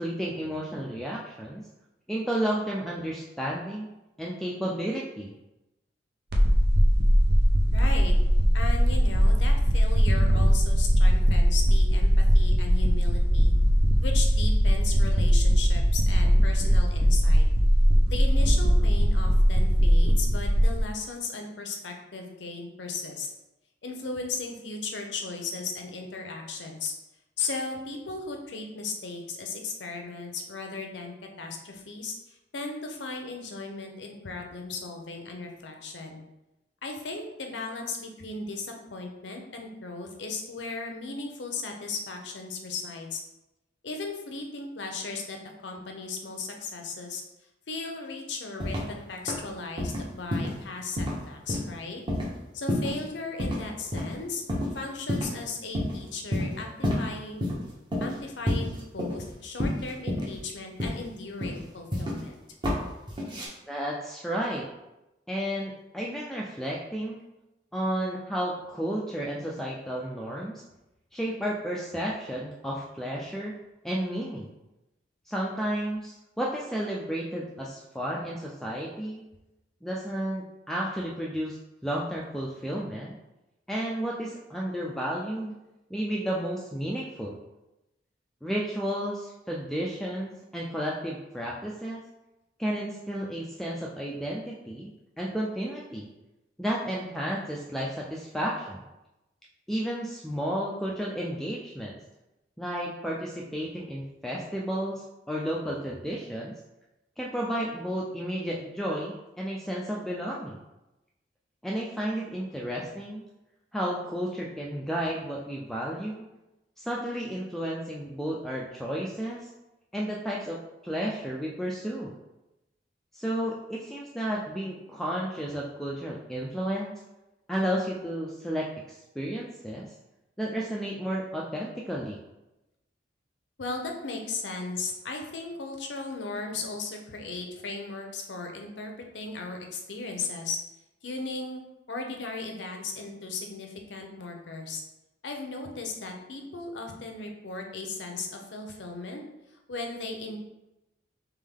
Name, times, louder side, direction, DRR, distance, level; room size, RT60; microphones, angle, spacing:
voice 1, 0.0-1.6 2.1-3.9 4.2-5.3 63.7-64.7 65.3-67.2 67.7-70.6 71.1-73.6 73.8-74.5 75.3-79.2 79.8-81.6 81.8-83.2 83.7-85.5 85.9-87.4 88.4-92.0 92.6-94.9 95.2-96.1 96.6-98.8 99.7-102.0 102.6-106.5 107.2-110.6 111.6-113.2 113.7-116.2 116.8-119.5 119.9-120.6 120.8-122.1 123.1-127.0 127.5-129.9 130.4-132.2, equal, ahead, -3 dB, 0.4 m, -32 dB
sound 1, 6.3-20.8, equal, 60° right, 0.7 m, -20 dB
voice 2, 7.7-8.1 8.5-13.5 14.0-17.5 18.1-23.3 23.8-26.9 27.4-36.2 36.8-43.2 43.8-47.2 47.7-52.0 52.5-54.4 54.7-57.5 58.0-62.4 133.6-140.6 141.0-141.6 141.9-144.8 145.2-149.2 149.7-150.4, left 3 dB, 80° left, 3 dB, 0.7 m, -36 dB
sound 2, 48.6-49.0 49.3-49.5 49.8-50.0 50.3-50.6 51.0-51.2 51.5-51.8 52.1-52.3 52.7-53.0 53.4-53.6 53.9-54.1 54.5-54.7 55.1-55.4 55.7-55.9 56.3-57.0 57.4-57.6 57.9-58.2 58.5-59.3 59.6-60.4 60.8-61.1 61.4-62.2 62.6-62.8 63.1-63.5, left 1 dB, 25° right, 1.0 m, -29 dB
3.5 x 3.1 x 3.5 m, 0.95 s
head